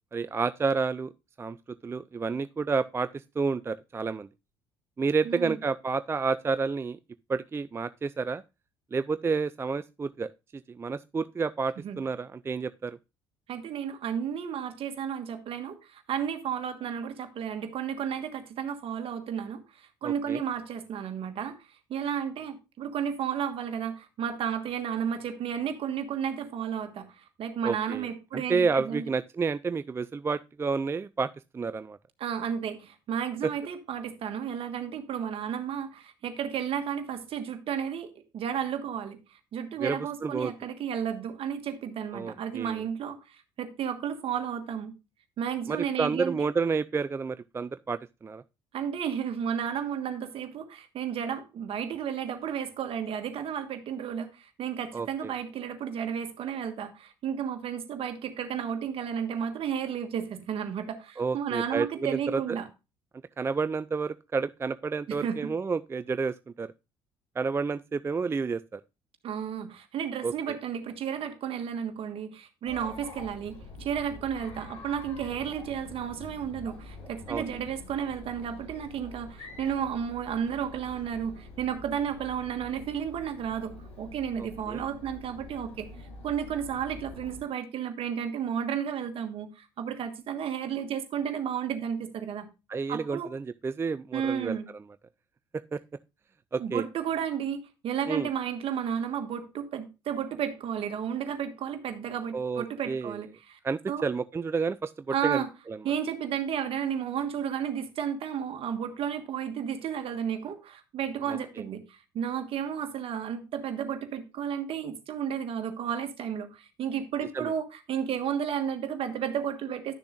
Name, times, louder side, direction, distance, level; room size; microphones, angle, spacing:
voice 1, 0.1-1.1 1.4-1.6 1.8-4.3 5.0-7.0 7.3-8.4 8.9-10.3 10.7-13.0 20.0-20.4 27.6-32.0 33.4-33.5 39.8-40.5 42.1-42.8 45.7-48.4 54.9-55.3 61.2-62.6 63.4-66.7 67.4-68.8 70.2-70.6 77.3-77.5 84.4-84.8 92.7-94.6 95.5-95.8 96.5-96.8 98.1-98.3 102.3-103.2 103.6-105.4 105.7-105.8 111.3-111.4 117.3-117.5, right 4 dB, 20° right, 0.4 m, -30 dB
voice 2, 5.2-5.6 11.8-12.0 13.5-21.6 21.9-29.0 32.2-44.9 45.4-46.5 48.7-62.7 65.1-65.5 69.2-92.5 92.9-93.3 94.1-94.7 96.6-103.6 103.9-104.0 105.1-105.5 105.8-119.9, right 8 dB, 50° right, 1.4 m, -33 dB
Chatter, 72.7-87.4, left 2 dB, 60° left, 3.3 m, -46 dB
11.5 x 6.7 x 2.4 m
hypercardioid pair, 55°, 12 cm